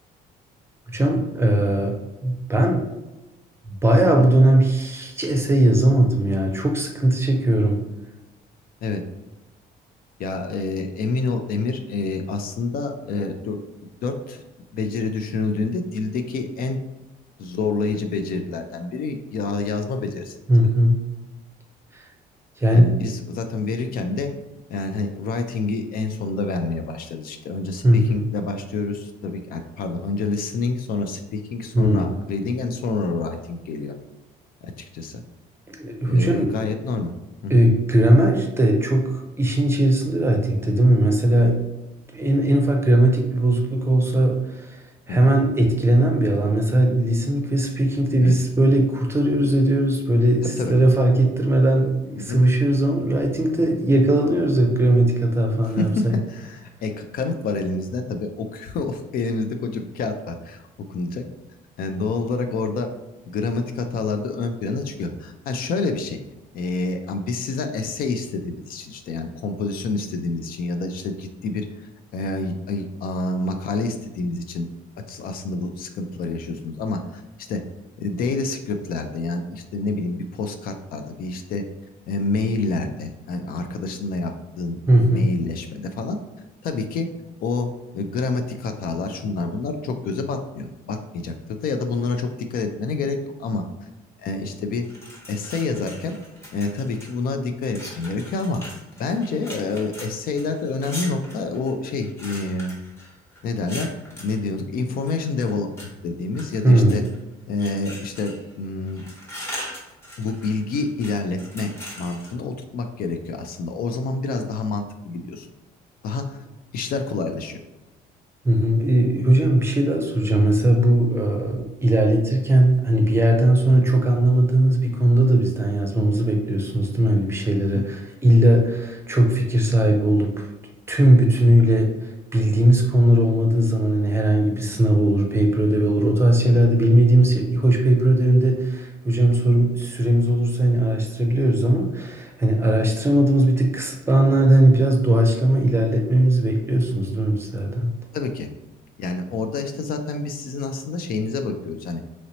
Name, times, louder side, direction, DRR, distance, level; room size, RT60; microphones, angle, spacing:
voice 1, 0.9-2.8 3.7-7.8 20.5-21.0 21.9-22.0 22.6-22.9 27.8-28.3 31.7-32.1 35.7-36.5 37.5-41.6 42.1-44.8 45.1-56.1 84.9-85.3 106.6-107.0 118.4-130.5 130.9-148.0, right 1 dB, 15° right, 2 dB, 0.6 m, -19 dB
voice 2, 10.2-13.6 14.0-14.4 14.7-16.8 17.4-20.4 22.7-24.3 24.7-33.9 34.6-35.2 36.1-37.1 37.4-37.6 45.1-45.4 48.2-48.3 50.4-50.7 52.1-52.4 55.8-60.6 60.9-61.2 61.8-62.9 63.3-66.2 66.5-74.7 75.1-77.2 77.5-77.6 78.0-81.7 82.1-86.2 86.6-87.1 87.4-87.7 87.9-93.6 94.2-94.8 95.3-96.2 96.5-98.6 99.0-102.8 103.4-103.9 104.2-107.0 107.5-109.1 110.2-111.7 112.0-115.5 116.0-116.4 116.7-117.6 123.6-123.8 127.6-127.9 131.4-131.5 135.3-135.4 136.4-136.6 139.4-139.5 142.7-142.9 148.1-148.5 149.0-152.0, left 3 dB, 60° left, 6 dB, 0.4 m, -27 dB
sound 1, 94.8-97.2 97.6-104.4 105.0-105.9 106.3-107.2 107.6-108.5 108.9-112.3, equal, 15° left, 1.0 m, -40 dB
3.0 x 2.7 x 2.9 m, 1.0 s
cardioid pair, 110°, 17 cm